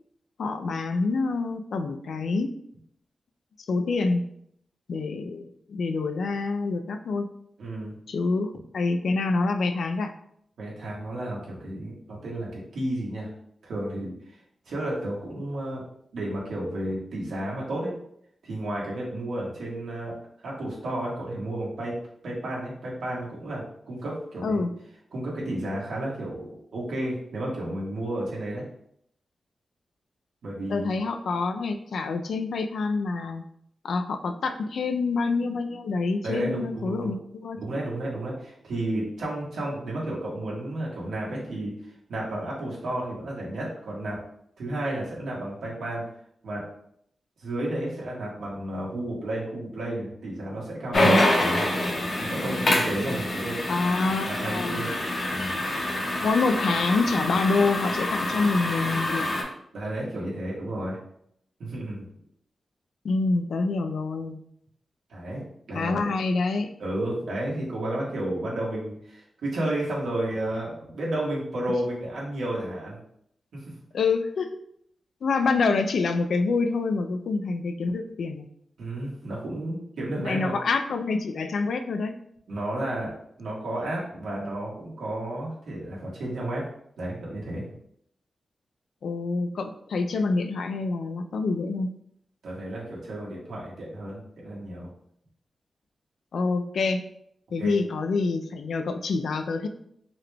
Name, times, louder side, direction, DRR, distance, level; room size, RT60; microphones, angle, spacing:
voice 1, 0.4-2.5 3.7-4.2 4.9-7.3 8.1-10.1 24.4-24.7 30.7-33.4 33.8-37.6 53.7-54.8 56.2-59.4 63.0-64.4 65.7-66.7 73.9-74.5 75.2-78.5 80.2-82.1 89.0-91.9 96.3-97.1 97.5-99.7, left 3 dB, 75° left, 7 dB, 0.3 m, -26 dB
voice 2, 7.6-7.9 10.6-13.3 13.6-14.4 14.7-15.8 16.1-17.9 18.4-20.1 20.4-22.0 22.2-24.6 25.1-28.6 30.4-31.0 36.2-37.1 37.5-41.7 42.1-44.2 44.6-46.0 46.4-46.6 47.4-51.1 51.4-51.8 52.2-53.6 54.2-54.9 55.3-55.5 59.7-61.0 61.6-62.1 65.1-66.0 66.8-73.0 73.5-73.6 78.8-80.5 82.5-86.6 87.0-87.6 92.4-94.9 97.6-97.8, right 1 dB, 85° right, -5 dB, 1.3 m, -32 dB
sound 1, 50.9-59.4, left 1 dB, 45° left, 0.7 m, -26 dB
3.8 x 2.2 x 3.3 m, 0.71 s
wide cardioid pair, 135°, 0 cm